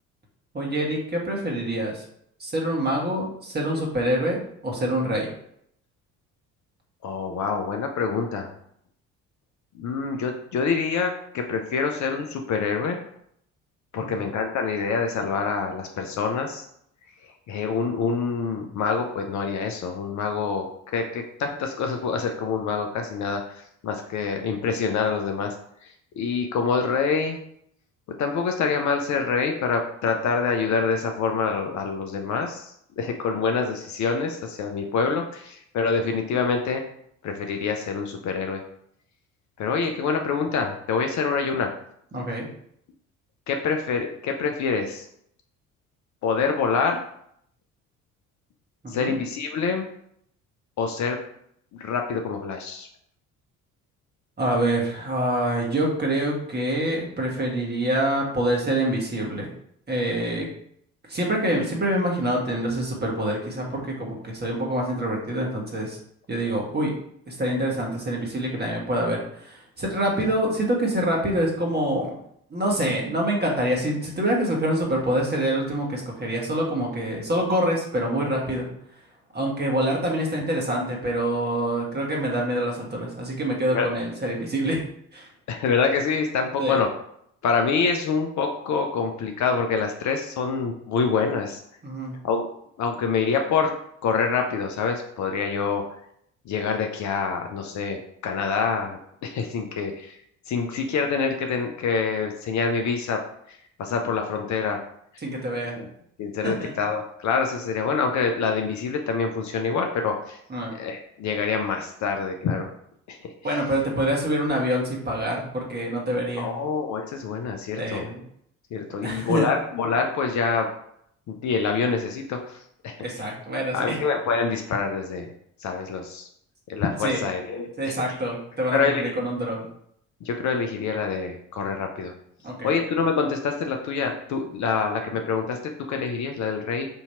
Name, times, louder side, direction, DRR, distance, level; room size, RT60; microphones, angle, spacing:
voice 1, 0.5-2.0 2.4-5.3 14.0-14.2 42.1-42.4 48.8-49.1 54.4-59.5 59.9-60.5 61.1-66.0 66.3-66.9 67.3-72.2 72.5-78.7 79.3-84.8 85.1-85.3 86.6-86.8 91.8-92.2 105.2-105.8 106.4-106.7 110.5-110.7 113.4-116.6 117.8-118.2 119.0-119.5 123.0-124.0 127.0-127.2 127.8-129.6 132.4-132.7, right 1 dB, 25° right, -1 dB, 1.4 m, -26 dB
voice 2, 7.0-8.5 9.7-13.0 13.9-16.6 17.5-25.5 25.8-27.4 28.2-36.8 37.2-38.6 39.6-41.7 43.5-45.1 46.2-47.0 48.9-49.9 50.8-51.2 51.7-52.9 83.7-83.9 85.5-86.9 87.4-91.6 92.2-92.5 92.8-93.7 94.0-95.8 96.5-100.2 100.5-103.2 103.5-104.8 105.8-105.9 106.2-110.4 110.7-112.7 113.1-113.3 116.4-118.1 118.7-120.7 121.3-123.3 123.7-125.3 125.6-126.3 126.7-128.0 128.7-129.1 130.2-132.1 132.6-136.9, left 5 dB, 45° left, 4 dB, 0.6 m, -26 dB
3.6 x 2.8 x 4.3 m, 0.70 s
figure-of-eight pair, 50°, 41 cm